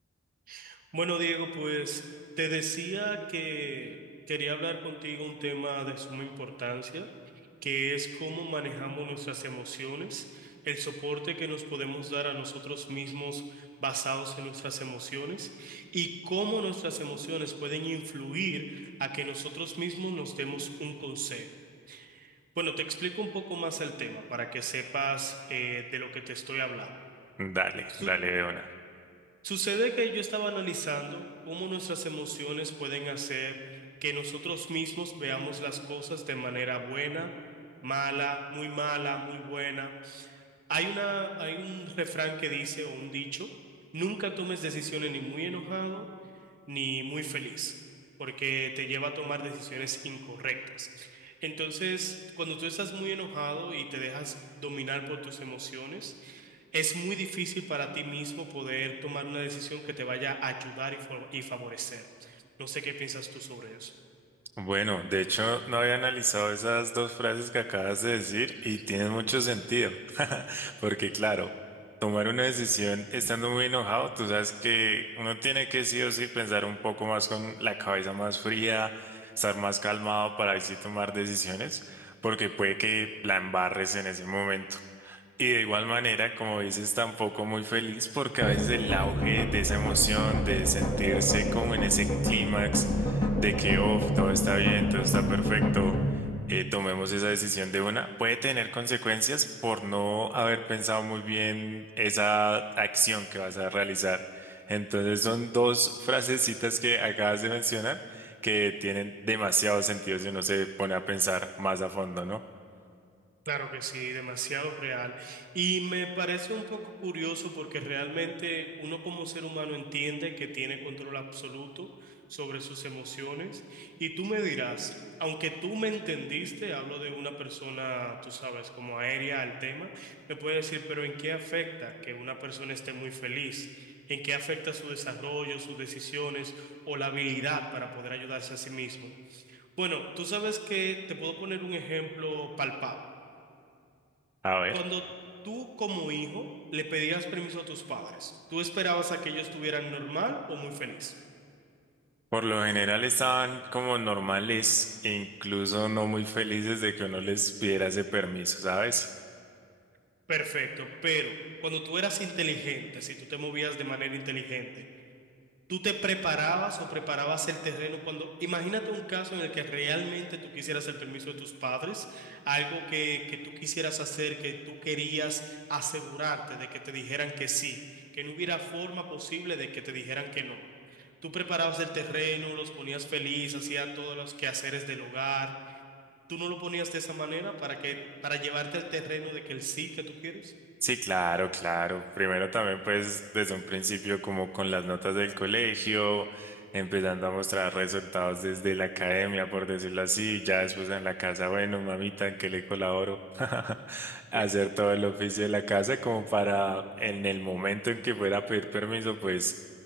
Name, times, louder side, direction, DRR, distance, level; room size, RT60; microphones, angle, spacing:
voice 1, 0.5-2.0 2.4-4.0 4.3-7.1 7.6-21.5 21.9-27.0 27.9-28.1 29.4-33.6 34.0-37.3 37.8-40.4 40.7-43.5 43.9-46.1 46.7-47.7 48.2-63.9 73.2-73.3 113.5-124.9 125.2-143.0 144.7-145.0 145.4-146.5 146.7-151.1 160.3-161.4 161.6-164.8 165.7-180.6 180.9-185.8 186.3-190.5 204.4-204.5, right 4 dB, 45° right, 7 dB, 0.8 m, -34 dB
voice 2, 27.4-28.7 64.6-71.5 72.0-96.2 96.5-112.4 144.4-144.7 152.3-159.1 190.8-209.5, right 2 dB, 10° right, 8 dB, 0.4 m, -29 dB
sound 1, 88.4-96.1, left 1 dB, 25° left, 1.2 m, -28 dB
17.0 x 11.5 x 6.0 m, 2.4 s
head